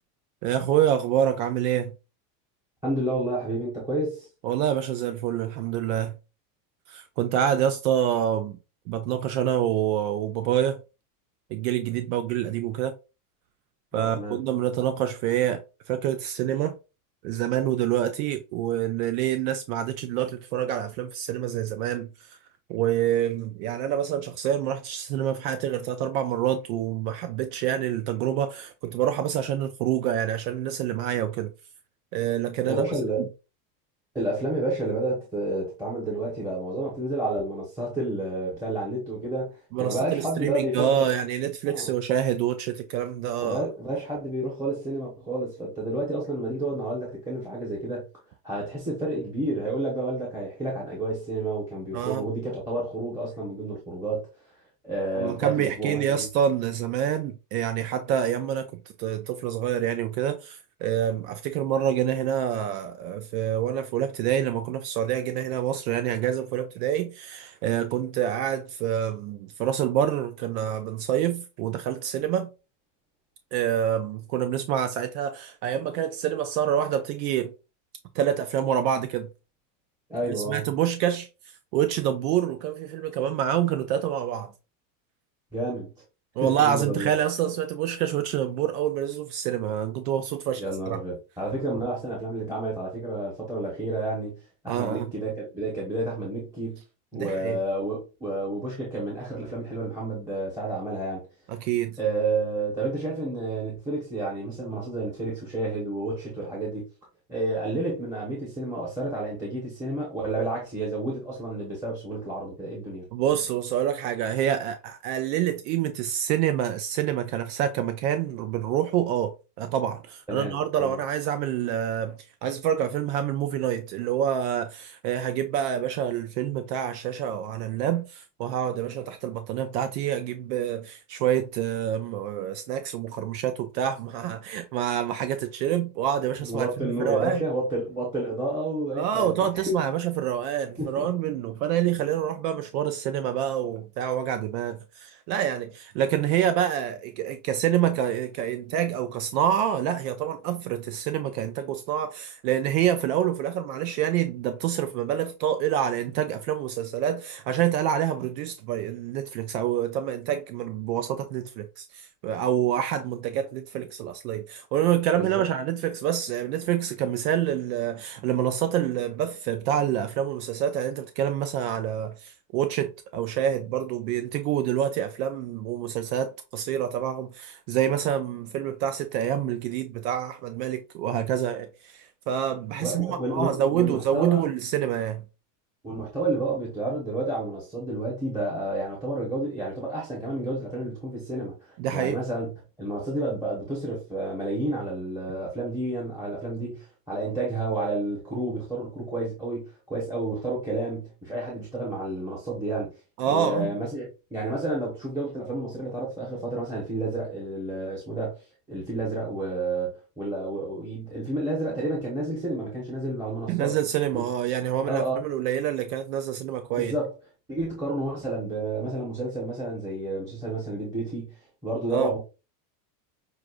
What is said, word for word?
يا اخويا، اخبارك عامل ايه؟ الحمد لله والله يا حبيبي، انت كويس. والله يا باشا زي الفل الحمد لله. كنت قاعد يا اسطى بتناقش انا و- وبابايا، الجيل الجديد بقى والجيل القديم وكده. اه تمام. فكنا بنتناقش في ايه فكرة السينما زمان ودلوقتي، وان ليه الناس ما عادتش دلوقتي بتتفرج على افلام في السينما زي زمان. ويعني انا مثلا شخصيا ما رحتش السينما في حياتي غير ثلاث اربع مرات، وما حبيتش يعني التجربة. كنت بروحها بس عشان الخروجه، يعني عشان الناس اللي معايا وكده. آه، لكن يا انا باشا مثلا. ال- الافلام يا باشا اللي بدات تتعمل دلوقتي بقى معظمها بتنزل على المنصات ال- بتاع اللي على النت وكده. وما منصات بقاش حد بقى الاستريمينج، اه بيفكر. يعني نتفليكس اه وشاهد واتشت الكلام ده ما اه. بقى- ما بقاش حد بيروح خالص سينما خالص. فانت دلوقتي اصلا لما تيجي تقعد مع والدك تتكلم في حاجه زي كده هتحس بفرق كبير. هيقول لك بقى والدك هيحكي لك عن اجواء السينما وكان بيخرج، اه ودي كانت تعتبر خروج اصلا من ضمن الخروجات آه، هو كان بتاعت بيحكي الاسبوع لي يا مثلا. اسطى ان زمان، يعني حتى ايام ما انا كنت ط- طفل صغير يعني وكده. آم، افتكر مره جينا هنا، آه، في وانا في اولى ابتدائي لما كنا في السعوديه، جينا هنا مصر يعني اجازه في اولى ابتدائي. آه، كنت قاعد في في راس البر، كنا بنصيف ودخلت سينما. آم، كنا بنسمع ساعتها، ايام ما كانت السينما السهره الواحده بتيجي ثلاث افلام ورا بعض كده. سمعت ايوه بوشكاش واتش دبور، وكان في فيلم كمان معاهم، كانوا ثلاثه مع بعض. جامد. والله يا العظيم نهار ابيض. تخيل اصلا سمعت بوشكاش واتش دبور اول ما نزلوا في السينما، أنا كنت مبسوط فشخ يا نهار الصراحه. ابيض، على فكره من احسن الافلام اللي اتعملت على فكره الفتره الاخيره يعني. اه احمد اه. مكي ده كانت بدايه كانت بدايه احمد مكي و... دي حقيقة. و... و- وبوشكر كان من اخر الافلام الحلوه اللي محمد سعد عملها يعني. اكيد. آه... طب انت شايف ان نتفليكس، يعني مثلا منصات زي نتفليكس وشاهد وواتشت والحاجات دي آه... قللت من اهميه السينما واثرت على انتاجيه السينما، ولا بالعكس هي زودت اصلا بسبب سهوله العرض وكده؟ ايه الدنيا؟ بص بص اقول لك حاجه، هي قللت قيمه السينما السينما كنفسها كمكان بنروحه، اه آه طبعا. انا تمام النهارده لو انا تمام. عايز اعمل، آه، عايز اتفرج على فيلم، هعمل موفي نايت اللي هو، آه، هجيب بقى يا باشا الفيلم بتاع على الشاشه او على اللاب، وهقعد يا باشا تحت البطانيه بتاعتي، اجيب آه، شويه آه، م- سناكس ومقرمشات وبتاع مع مع مع حاجه تتشرب، واقعد يا باشا اسمع وطي الفيلم في النور يا الروقان. باشا، وطي وطي الاضاءه وعيش اه وتقعد حياتك. تسمع يا باشا في الروقان، في الروقان منه. فانا ايه اللي يخليني اروح بقى مشوار السينما بقى وبتاع وجع دماغ؟ لا يعني. لكن هي بقى ك- كسينما ك... كانتاج او كصناعه، لا هي طبعا افرت السينما كانتاج وصناعه. لان هي في الاول وفي الاخر معلش يعني، ده بتصرف مبالغ طائله على انتاج افلام ومسلسلات عشان يتقال عليها بروديوسد باي نتفليكس، او تم انتاج من بواسطه نتفليكس، او احد منتجات نتفليكس الاصليه. والكلام هنا مش بالظبط. على نتفليكس بس، نتفليكس كمثال لمنصات البث بتاع الافلام والمسلسلات. يعني انت بتتكلم مثلا على واتشت او شاهد، برضو بينتجوا دلوقتي افلام ومسلسلات قصيره تبعهم، زي مثلا فيلم بتاع ست ايام الجديد بتاع احمد مالك وهكذا يعني. فبحس ان هم وال- اه وال- زودوا زودوا والمحتوى السينما يعني. والمحتوى اللي بقى بيتعرض دلوقتي على المنصات دلوقتي بقى يعني يعتبر جوده، يعني يعتبر احسن كمان من جوده الافلام اللي بتكون في السينما. ده يعني حقيقي. مثلا المنصات دي بقت بقت بتصرف آه، ملايين على الافلام دي، على الافلام دي على انتاجها وعلى الكرو. بيختاروا الكرو كويس قوي كويس قوي، ويختاروا الكلام. مش اي حد بيشتغل مع المنصات دي يعني. اه آه، اه. مثلا يعني مثلا لو تشوف جوده الافلام المصريه اللي اتعرضت في اخر فتره، مثلا الفيل الازرق ال- اسمه ده الفيل الازرق و... ولا- و... و... الفيلم الازرق تقريبا كان نازل سينما، ما كانش نازل على نزل المنصات. سينما اه، يعني هو من اه الافلام اه القليله اللي كانت نازله سينما كويس. بالظبط. تيجي تقارنه مثلا بمثلا مسلسل مثلا زي مسلسل مثلا البيت بيتي، برضه ده اه.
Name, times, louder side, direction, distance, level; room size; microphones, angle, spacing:
voice 1, 0.4-1.9 4.4-6.2 6.9-8.6 8.9-10.8 11.5-13.0 13.9-15.6 15.9-16.8 17.2-22.4 22.7-31.5 32.1-32.8 33.2-33.3 39.7-43.6 51.9-52.3 55.2-72.5 73.5-77.5 78.1-79.3 80.3-84.5 86.4-91.0 94.7-95.1 97.1-97.6 101.5-102.0 113.1-137.4 138.9-185.2 191.8-192.2 203.2-203.7 213.5-216.9 221.9-222.1, right 10 dB, 75° right, 0.6 m, -27 dB
voice 2, 2.8-4.3 13.9-14.4 32.7-33.2 34.1-41.1 41.7-41.9 43.4-48.1 48.4-54.2 54.8-56.3 80.1-80.7 85.5-85.9 86.4-87.1 90.6-94.3 94.6-96.8 97.1-101.2 102.0-106.8 107.3-113.0 120.3-121.0 136.4-139.3 140.8-141.1 165.2-165.4 182.8-184.4 185.8-192.5 192.8-202.9 203.2-213.7 214.1-214.2 214.9-215.2 216.8-217.1 217.5-221.3 221.6-222.2, right 2 dB, 5° right, 1.2 m, -30 dB
6.3 x 2.5 x 2.5 m
supercardioid pair, 140°, 48 cm